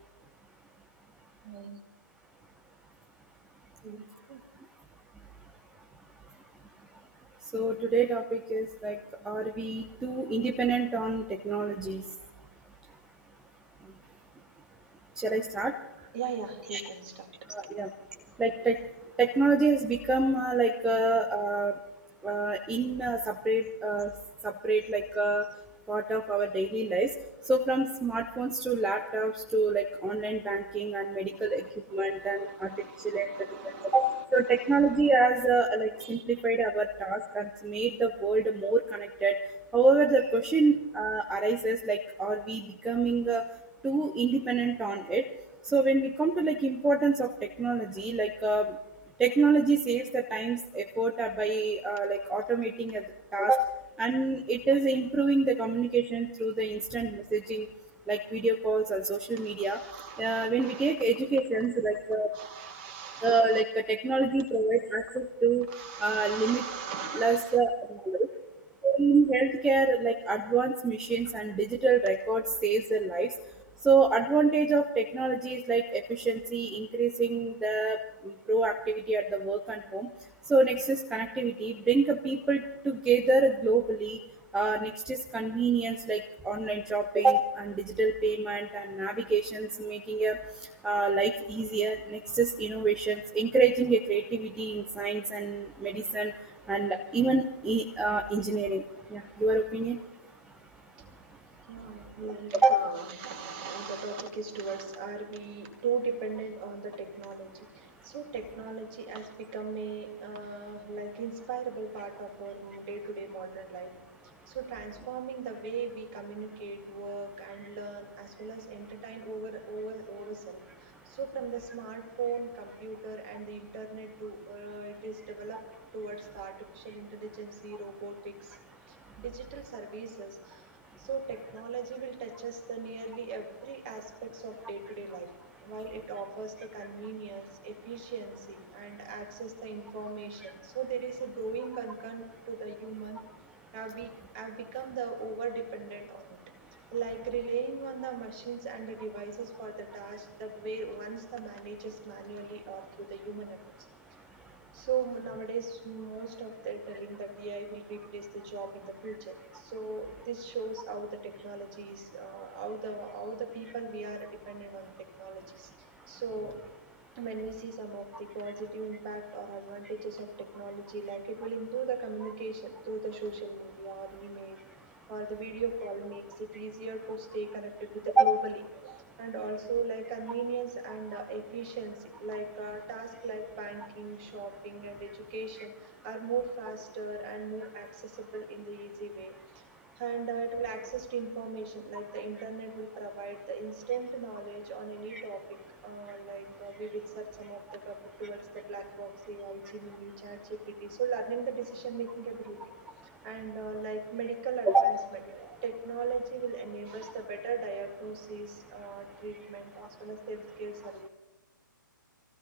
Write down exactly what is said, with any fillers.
So today topic is like, are we too independent on technologies? Shall I start? Yeah, yeah, you can start. Uh, yeah, like tech technology has become uh, like a, uh, uh, in a separate uh, separate like a part of our daily lives. So from smartphones to laptops to like online banking and medical equipment and artificial intelligence. So technology has uh, like simplified our task and made the world more connected. However, the question uh, arises like, are we becoming uh, too independent on it? So when we come to like importance of technology, like um technology saves the times effort uh, by uh, like automating a task, and it is improving the communication through the instant messaging like video calls and social media. Uh, when we take education, so like uh, uh, like the technology provides access to uh, limitless uh, knowledge. So in healthcare, like advanced machines and digital records saves their lives. So advantage of technology is like efficiency, increasing the proactivity at the work and home. So next is connectivity, bring the people together globally. Uh, next is convenience like online shopping and digital payment and navigations, making a uh, life easier. Next is innovations, encouraging a creativity in science and medicine and even e- uh, engineering. Yeah, your opinion? Uh, like uh, uh, the topic is towards are we too dependent on the technology? So technology has become a uh, like inspirable part of our day-to-day modern life. So transforming the way we communicate, work, and learn, as well as entertain over over ourselves. So from the smartphone, computer, and the internet to uh, it is developed towards the artificial intelligence, robotics, digital services. So technology will touch us the nearly every aspects of day-to-day life. While it offers the convenience, efficiency, and access the information, so there is a growing concern to the human have we have become the over dependent on it, like relying on the machines and the devices for the task that were once the manages manually or through the human efforts. So nowadays, most of them telling that A I will replace the job in the future. So this shows how the technology is, uh, how the how the people we are dependent on technologies. So when we see some of the positive impact or advantages of technology, like it will improve the communication through the social media or email or the video call makes it easier to stay connected with the globally, and also like convenience and uh, efficiency, like uh, tasks like banking, shopping, and education are more faster and more accessible in the easy way. And uh, it will access to information, like the internet will provide the instant knowledge on any topic, uh, like uh, we will search some of the topic towards the black box AI, Gemini, chat GPT, so learning the decision making ability. And uh, like medical advancement, technology will enable the better diagnosis, uh, treatment, as well as healthcare service.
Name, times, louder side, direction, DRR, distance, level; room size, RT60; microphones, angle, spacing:
voice 1, 1.4-1.8 3.8-4.4 16.1-17.3 31.5-31.6 32.0-35.1 35.9-36.2 40.2-40.3 59.3-61.0 62.3-63.6 65.7-67.6 101.7-114.0 114.5-125.7 125.9-128.6 128.9-130.7 131.0-135.3 135.6-143.2 143.7-146.4 146.9-153.6 154.7-165.7 166.1-166.6 167.2-174.6 175.1-189.6 190.0-202.6 203.2-211.1, right 5 dB, 30° right, 4 dB, 2.2 m, -38 dB
voice 2, 7.5-9.0 9.3-12.0 15.2-15.7 16.7-16.8 17.5-17.9 18.4-18.8 19.2-21.7 22.2-24.1 24.4-25.5 25.9-27.1 27.5-31.6 31.9-32.7 33.0-33.3 33.9-34.0 34.3-39.4 39.7-43.4 43.8-45.2 45.7-47.3 47.6-48.7 49.2-53.0 53.3-53.6 54.0-57.7 58.1-59.8 60.2-62.3 63.2-65.7 66.0-66.6 67.1-67.7 68.0-68.3 68.8-73.3 73.8-78.0 78.2-80.1 80.5-84.2 84.5-90.4 90.8-96.3 96.7-98.8 99.1-100.0 102.6-102.8 117.6-117.7 178.2-178.3 195.1-195.2 204.7-204.8, right 3 dB, 5° right, 3 dB, 0.6 m, -27 dB
27.5 x 15.5 x 2.8 m, 0.96 s
figure-of-eight pair, 125°, 11 cm